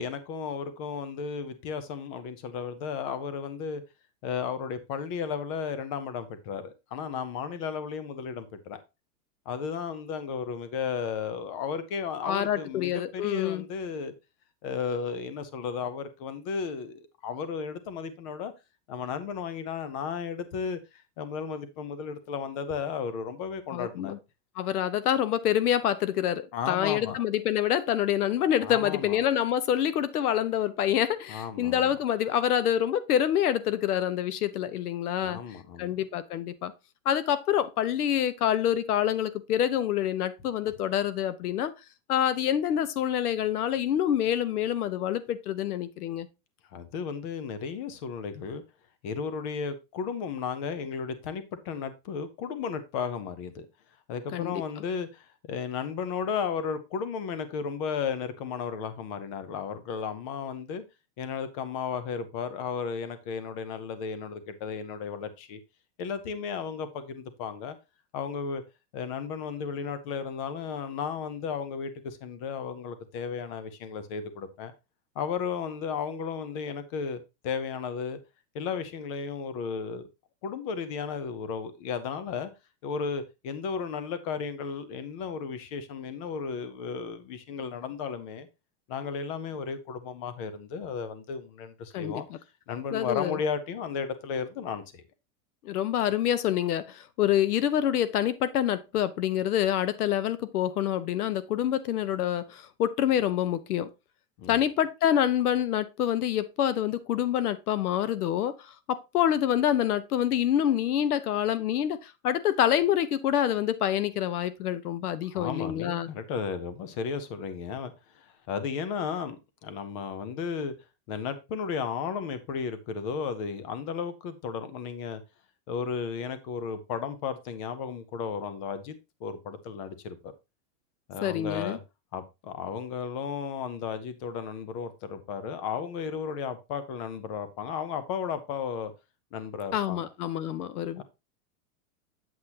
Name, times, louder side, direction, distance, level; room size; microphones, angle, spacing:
voice 1, 0.0-3.8 4.2-8.8 9.5-14.1 14.6-18.5 18.9-20.8 21.2-24.1 26.5-27.2 28.6-29.2 31.3-31.9 35.2-35.9 46.7-48.6 49.0-53.7 54.1-60.8 61.2-65.6 66.0-67.8 68.1-68.6 68.9-74.7 75.2-78.2 78.5-80.1 80.4-82.5 82.8-88.5 88.9-92.3 92.7-95.0 104.4-104.6 115.3-119.4 119.6-120.7 121.1-125.2 125.7-130.3 131.1-131.8 132.1-138.9 139.3-140.1 141.0-141.1, left 6 dB, 20° left, 0.6 m, -34 dB
voice 2, 12.2-13.7 23.7-24.2 24.6-35.4 35.8-36.7 37.0-41.7 42.1-46.3 54.3-54.6 91.9-92.4 92.9-93.4 95.6-103.9 104.5-108.5 108.9-116.1 131.2-131.8 139.7-141.0, left 10 dB, 75° left, 1.1 m, -27 dB
8.1 x 7.3 x 2.8 m
supercardioid pair, 170°, 46 cm